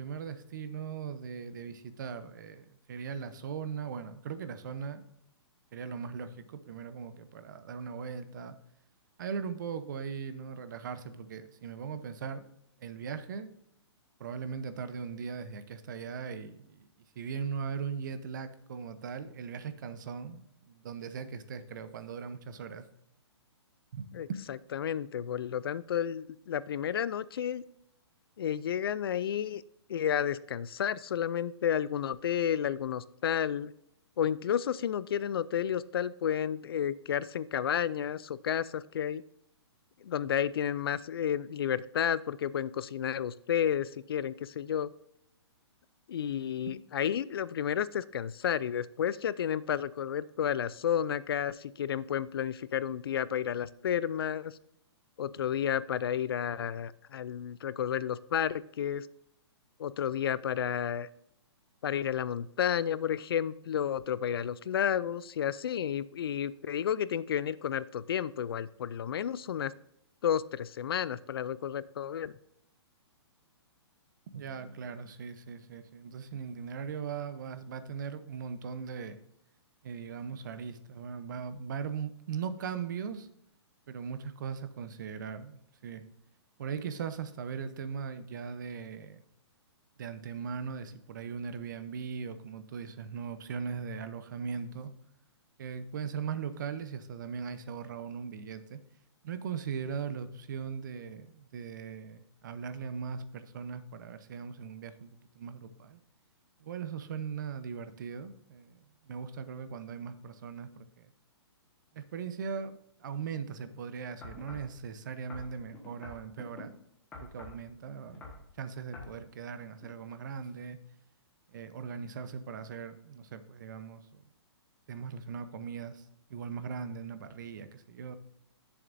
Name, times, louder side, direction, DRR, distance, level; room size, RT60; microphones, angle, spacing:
voice 1, 0.0-5.0 5.7-8.6 9.2-12.4 12.8-13.5 14.2-16.9 17.2-22.9 23.9-24.4 46.7-46.8 74.3-79.2 79.8-83.3 83.9-86.0 86.6-89.2 90.0-94.9 95.6-98.8 99.2-106.0 106.6-111.1 111.9-116.7 117.2-120.8 121.5-124.2 124.9-126.0 126.3-128.2, right 6 dB, 45° right, 12 dB, 0.7 m, -39 dB
voice 2, 24.1-27.6 28.4-29.6 29.9-33.7 34.2-39.2 40.0-44.9 46.1-54.5 55.2-59.1 59.8-61.1 61.8-69.7 70.2-72.3, left 9 dB, 60° left, 18 dB, 0.4 m, -31 dB
sound 1, 114.2-114.7 115.3-116.6 117.1-117.6 118.1-118.4 118.9-119.1 119.8-119.9, left 3 dB, 10° left, 1.4 m, -47 dB
10.0 x 7.0 x 2.6 m, 0.75 s
hypercardioid pair, 170°, 14 cm